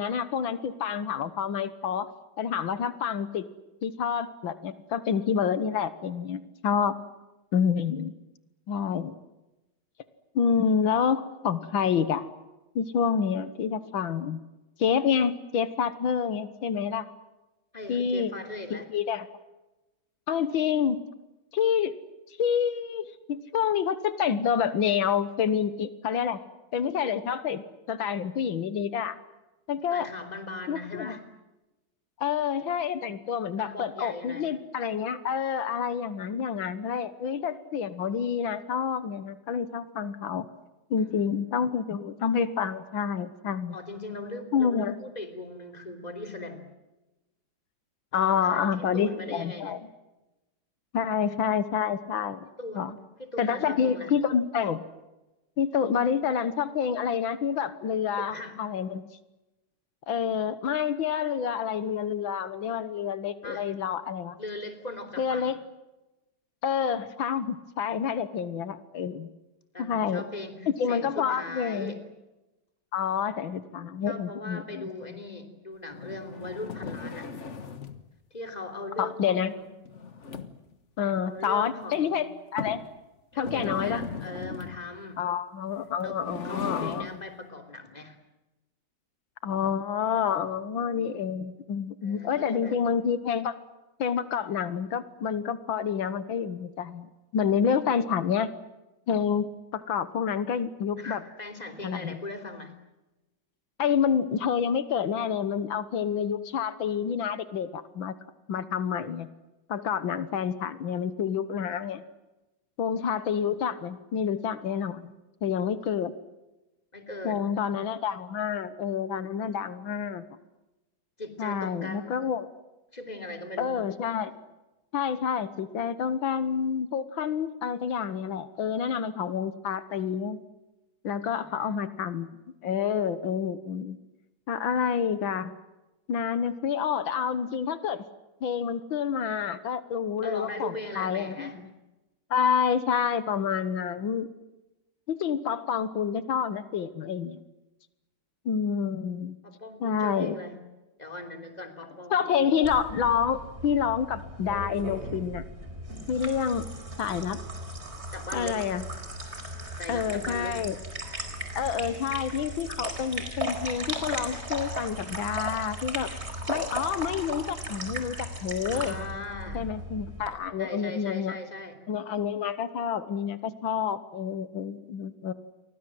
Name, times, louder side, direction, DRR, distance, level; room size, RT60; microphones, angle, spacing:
voice 1, 0.0-2.1 2.4-3.5 3.8-6.9 7.5-8.1 8.7-9.1 10.4-12.2 12.8-14.4 14.8-17.1 17.9-18.3 18.7-19.3 20.3-21.0 21.5-22.0 22.4-26.4 26.7-29.2 29.7-30.1 30.7-31.2 32.2-40.5 40.9-43.8 44.5-45.0 48.1-49.8 50.9-52.5 52.8-52.9 53.4-54.8 55.6-59.0 60.1-64.4 65.2-65.6 66.6-69.3 69.8-70.3 70.7-71.9 72.9-74.9 79.0-79.5 81.0-82.8 83.4-84.0 85.2-87.1 89.4-93.6 94.0-97.1 97.3-98.5 99.1-101.2 101.8-102.2 103.8-108.1 108.5-109.3 109.7-112.0 112.8-115.1 115.4-116.1 117.2-120.2 121.4-122.5 123.6-124.3 124.9-130.4 131.0-134.0 134.5-135.5 136.1-138.0 138.4-141.7 142.3-144.3 145.1-147.4 148.5-149.4 149.8-150.4 152.1-155.4 156.1-156.7 157.0-157.4 158.3-158.8 159.9-160.8 161.6-166.1 166.5-169.0 169.5-171.4 171.9-175.3, left 7 dB, 85° left, 13 dB, 2.0 m, -28 dB
voice 2, 17.7-18.9 29.9-31.2 33.6-34.5 41.0-41.1 43.7-46.6 48.1-49.8 52.6-54.1 58.2-58.6 63.4-63.7 64.4-65.5 69.7-72.0 74.1-77.3 78.3-79.7 81.2-82.2 83.3-85.2 86.0-88.2 92.0-92.8 101.0-102.7 116.9-117.4 121.2-122.2 122.9-123.7 131.2-132.0 140.2-141.6 149.4-150.6 151.0-152.4 158.1-158.6 159.8-160.7 168.7-169.6 170.6-171.8, left 2 dB, 20° left, 6 dB, 3.4 m, -39 dB
sound 1, 75.9-78.0 79.8-80.7 81.4-81.5 81.9-82.0 82.6-82.9 83.3-84.8 85.9-87.2, left 4 dB, 40° left, 1.6 m, -38 dB
sound 2, 152.6-170.3, right 1 dB, 30° right, 4.8 m, -37 dB
30.0 x 24.0 x 7.7 m, 1.0 s
omnidirectional pair, 2.1 m